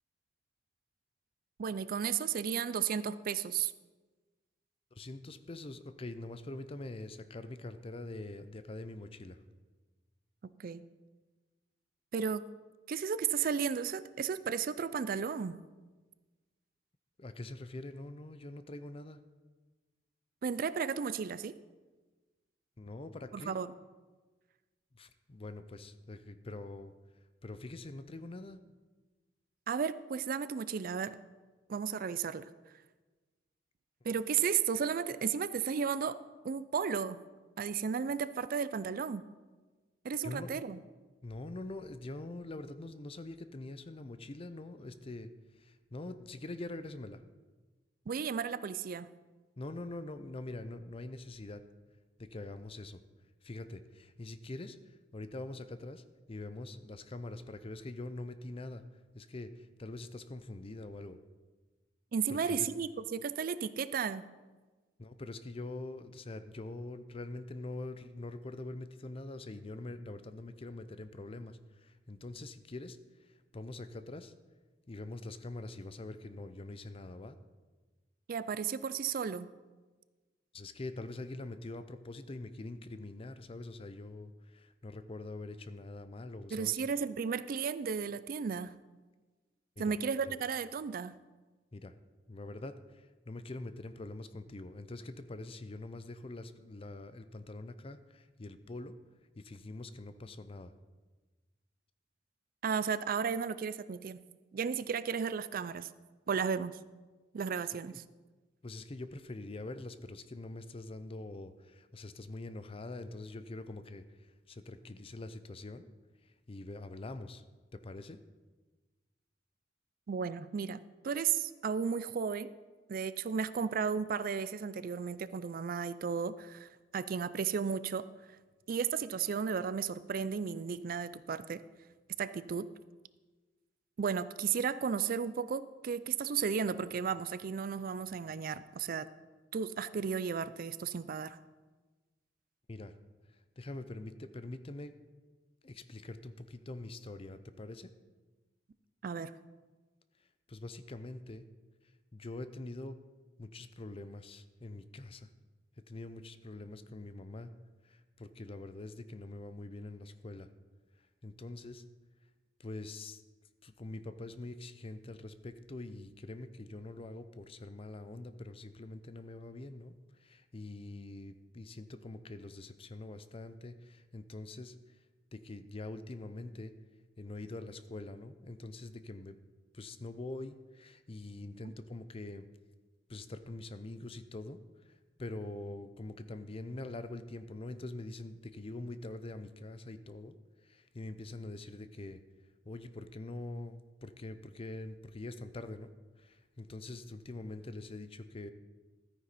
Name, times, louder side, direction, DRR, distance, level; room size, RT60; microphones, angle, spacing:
voice 1, 1.6-3.7 10.6-10.9 12.1-12.4 12.9-15.6 20.4-21.5 23.3-23.7 29.7-31.2 31.7-32.5 34.0-36.2 36.4-37.2 37.6-39.2 40.0-40.8 48.1-49.1 62.1-64.3 78.3-79.5 86.5-88.8 89.8-91.1 102.6-104.2 104.5-105.9 106.3-106.8 107.3-108.0 120.1-122.5 122.9-128.0 128.7-131.6 132.2-132.7 134.0-139.1 139.5-141.4 149.0-149.3, right 6 dB, 50° right, 15 dB, 0.4 m, -34 dB
voice 2, 4.9-9.4 17.2-19.2 22.8-23.6 24.9-26.9 27.4-28.6 40.2-40.6 41.2-45.3 45.6-47.2 49.6-51.6 52.2-53.0 53.4-58.8 59.1-61.2 62.3-62.7 65.0-74.3 74.9-77.4 80.5-86.8 89.8-89.9 90.2-90.4 91.7-91.9 92.3-98.9 99.3-100.7 107.9-108.0 108.6-115.9 116.2-117.4 117.7-118.2 142.7-142.9 143.3-144.9 145.6-147.9 150.5-151.4 152.1-153.0 153.4-155.3 155.9-157.5 157.8-160.5 161.0-161.8 162.6-163.2 163.6-175.0 175.3-176.7 177.2-179.4 179.7-182.5 183.1-190.4 190.6-192.2 192.6-198.5, left 2 dB, 30° left, 12 dB, 0.5 m, -44 dB
13.5 x 9.6 x 4.1 m, 1.3 s
head